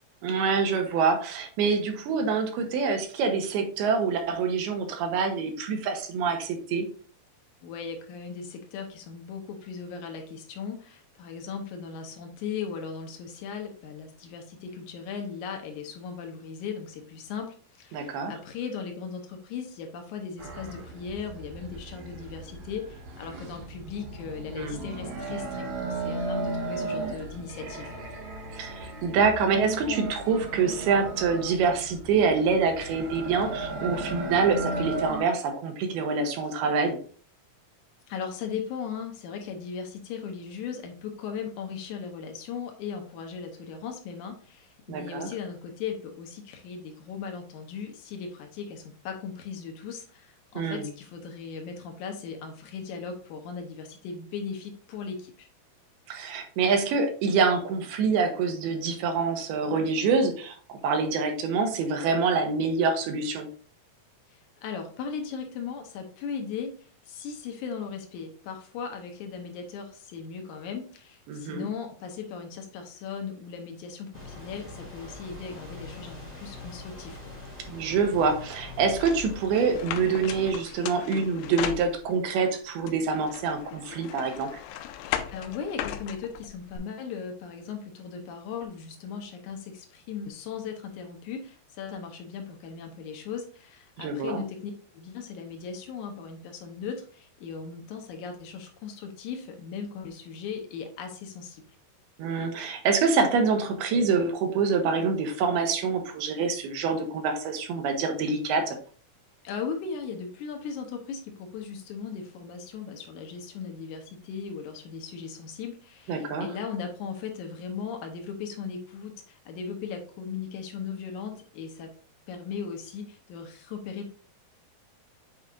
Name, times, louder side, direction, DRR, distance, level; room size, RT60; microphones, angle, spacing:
voice 1, 0.2-6.8 17.9-18.3 24.6-24.8 28.5-37.0 44.9-45.3 50.6-50.9 56.1-63.5 71.3-71.7 77.7-84.5 94.0-94.4 102.2-108.8 116.1-116.5, right 5 dB, 80° right, 5 dB, 2.9 m, -26 dB
voice 2, 7.6-28.0 38.1-55.5 64.3-77.2 85.3-101.8 109.4-121.9 122.3-124.1, left 6 dB, 70° left, 4 dB, 1.9 m, -38 dB
sound 1, 20.4-35.2, right 3 dB, 60° right, 1.7 m, -36 dB
sound 2, 74.1-80.5, left 2 dB, 25° right, 0.7 m, -43 dB
sound 3, 79.0-82.4 82.9-86.8, left 11 dB, 90° left, 2.6 m, -37 dB
7.9 x 4.8 x 2.5 m, 0.43 s
omnidirectional pair, 4.6 m